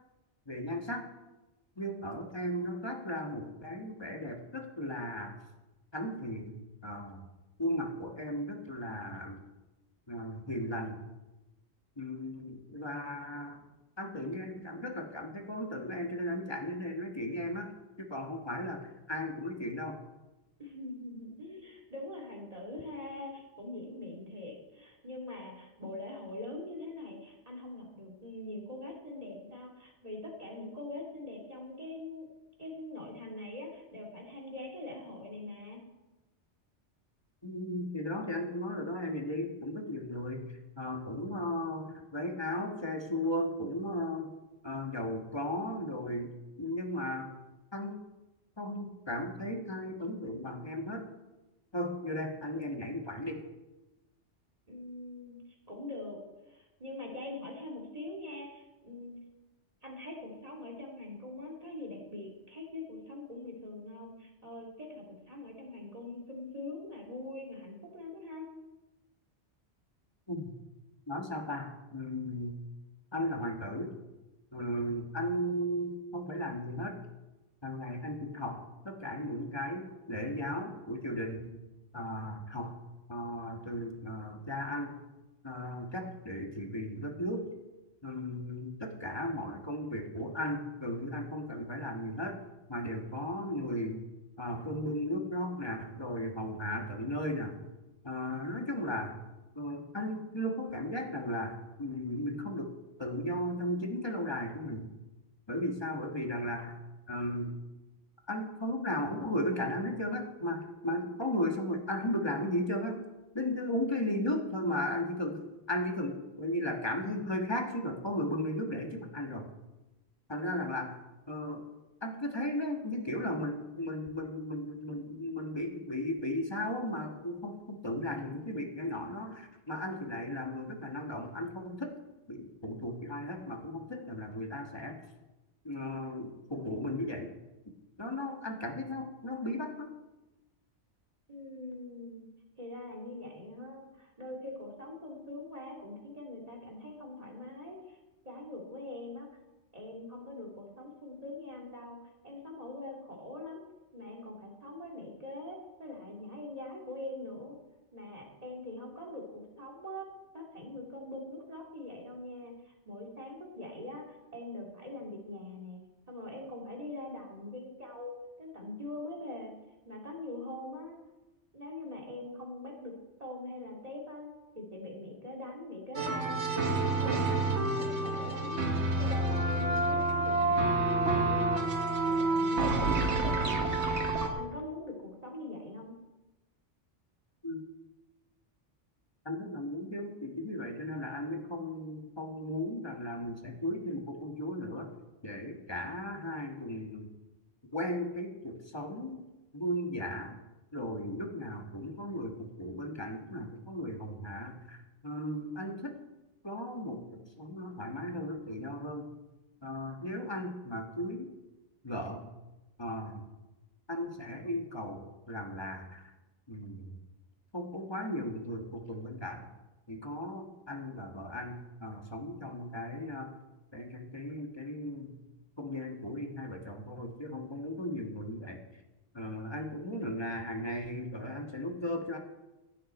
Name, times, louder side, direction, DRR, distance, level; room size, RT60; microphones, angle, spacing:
voice 1, 0.5-1.1 1.8-5.4 5.9-6.5 6.8-7.3 7.6-9.4 10.1-11.0 12.0-13.6 14.0-17.7 18.0-20.0 37.4-40.5 40.8-44.3 44.6-47.3 47.7-48.0 48.6-51.1 51.7-53.4 70.3-70.5 71.1-72.6 73.1-73.9 74.5-77.0 77.6-81.5 81.9-82.7 83.1-85.0 85.4-87.5 88.0-92.4 92.7-94.1 94.4-97.6 98.0-99.2 99.6-102.7 103.0-104.9 105.5-106.8 107.1-107.5 108.3-113.0 113.3-115.4 115.7-119.5 120.3-121.0 121.3-121.7 122.0-132.0 132.3-135.0 135.6-137.3 138.0-140.0 187.4-187.6 189.3-194.9 195.2-197.1 197.7-199.2 199.5-200.4 200.7-206.0 206.4-209.1 209.6-211.3 211.8-212.3 212.8-213.3 213.9-216.1 216.5-216.9 217.5-219.5 219.9-223.3 223.7-225.2 225.6-228.6 229.1-232.2, left 1 dB, 20° left, 2 dB, 1.6 m, -36 dB
voice 2, 20.6-32.3 32.6-35.9 54.7-55.4 55.7-56.2 56.5-59.2 59.8-68.5 141.3-142.2 142.6-148.0 148.2-149.3 149.7-153.6 153.9-157.5 157.9-160.1 160.3-164.0 164.3-169.5 169.8-171.0 171.5-172.9 173.2-174.3 174.5-176.3 176.8-177.4 177.8-178.6 179.0-181.7 182.0-183.5 184.3-186.0, left 2 dB, 35° right, 0 dB, 2.7 m, -43 dB
sound 1, 176.0-184.3, right 2 dB, 70° right, 1.8 m, -28 dB
15.5 x 9.9 x 4.3 m, 1.0 s
omnidirectional pair, 1.2 m